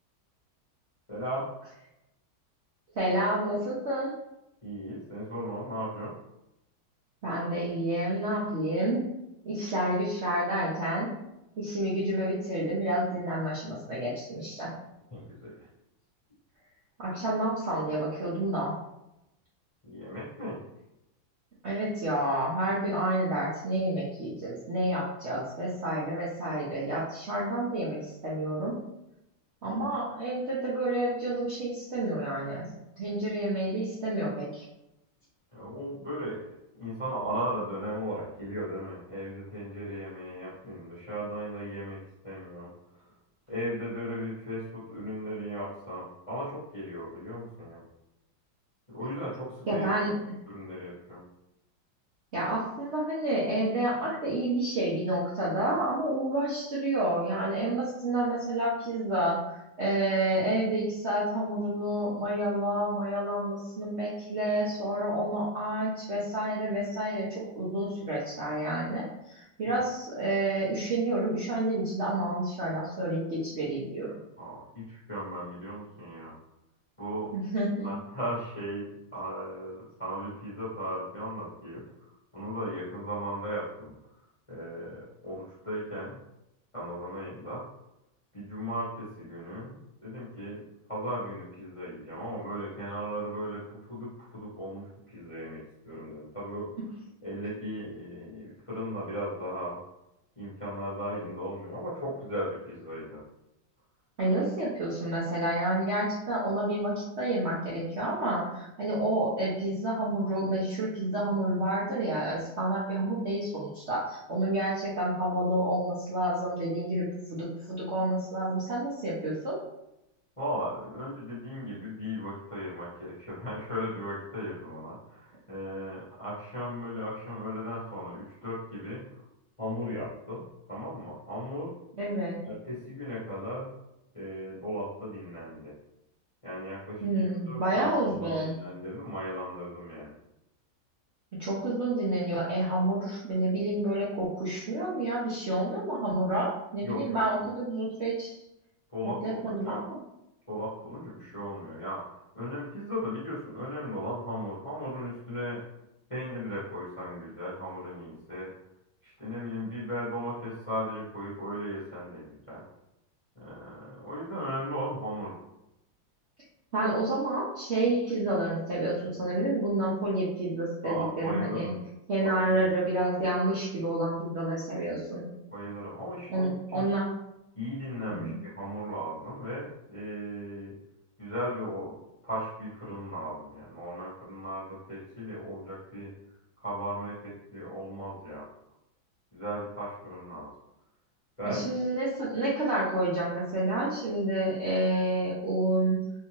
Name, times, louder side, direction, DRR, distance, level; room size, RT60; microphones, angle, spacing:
voice 1, 1.1-1.5 4.6-6.1 15.1-15.7 19.8-20.6 29.6-29.8 35.5-36.4 36.8-42.7 43.5-47.8 48.9-49.9 50.5-51.2 69.6-69.9 74.4-76.3 77.0-77.3 77.8-81.8 82.3-83.9 84.5-86.2 86.7-87.6 88.3-90.6 90.9-96.7 97.2-99.8 100.4-103.2 120.4-129.2 129.6-131.7 132.4-133.7 134.1-135.7 136.4-137.6 138.1-140.2 146.8-147.4 148.9-149.8 150.5-152.0 152.3-155.6 156.1-158.5 159.0-162.6 163.3-165.4 170.8-171.8 172.2-172.5 175.5-176.9 177.5-180.8 181.2-181.9 182.2-186.1 186.6-188.4 189.3-190.5 191.4-191.7, equal, 20° left, -9 dB, 0.9 m, -37 dB
voice 2, 3.0-4.2 7.2-9.1 9.4-11.1 11.6-14.7 17.0-18.7 21.6-28.8 29.6-32.7 33.0-34.6 49.7-50.2 52.3-74.2 77.3-77.9 104.2-119.6 132.0-132.4 137.0-138.5 141.4-148.4 149.0-150.0 166.7-171.7 172.1-175.2 176.3-177.1 178.1-178.4 191.4-196.0, right 1 dB, 80° right, -8 dB, 0.6 m, -29 dB
3.3 x 2.8 x 3.0 m, 0.87 s
omnidirectional pair, 2.2 m